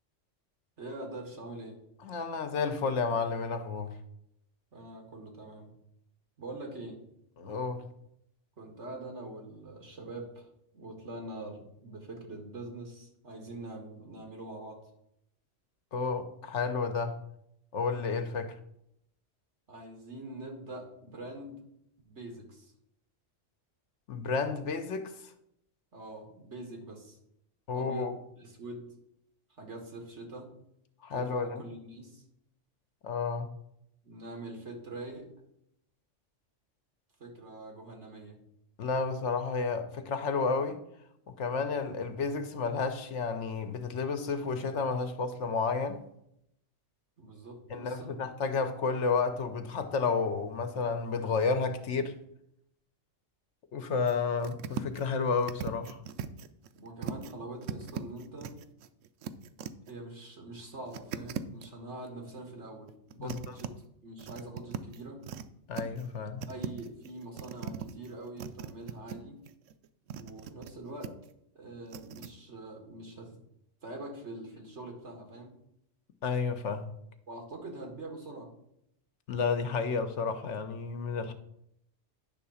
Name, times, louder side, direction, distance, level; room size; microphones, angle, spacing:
voice 1, 0.8-1.8 4.7-5.7 6.4-7.0 8.6-10.5 10.7-14.8 19.7-21.6 22.1-22.7 25.9-27.2 27.7-28.9 29.6-30.6 31.1-32.2 34.0-35.3 37.2-38.4 47.2-48.2 56.7-58.6 59.9-65.2 66.5-69.4 70.1-71.1 71.5-73.4 73.8-75.6 77.3-78.5, right 2 dB, 65° right, 2.2 m, -44 dB
voice 2, 2.0-4.0 7.4-7.9 15.9-17.2 17.7-18.6 24.1-25.3 27.7-28.1 31.0-31.6 33.0-33.6 38.8-40.8 41.3-46.0 47.7-52.1 53.7-56.0 63.2-63.4 65.7-66.5 76.2-76.9 79.3-81.3, left 4 dB, 70° left, 1.1 m, -31 dB
sound 1, 54.1-54.2 54.4-55.1 55.4-57.3 57.6-59.9 60.9-61.7 62.9-63.7 64.2-65.4 65.7-66.2 66.4-69.2 69.4-70.7 71.0-71.3 71.9-72.3, right 8 dB, 80° right, 0.9 m, -39 dB
10.0 x 3.8 x 7.0 m
omnidirectional pair, 1.3 m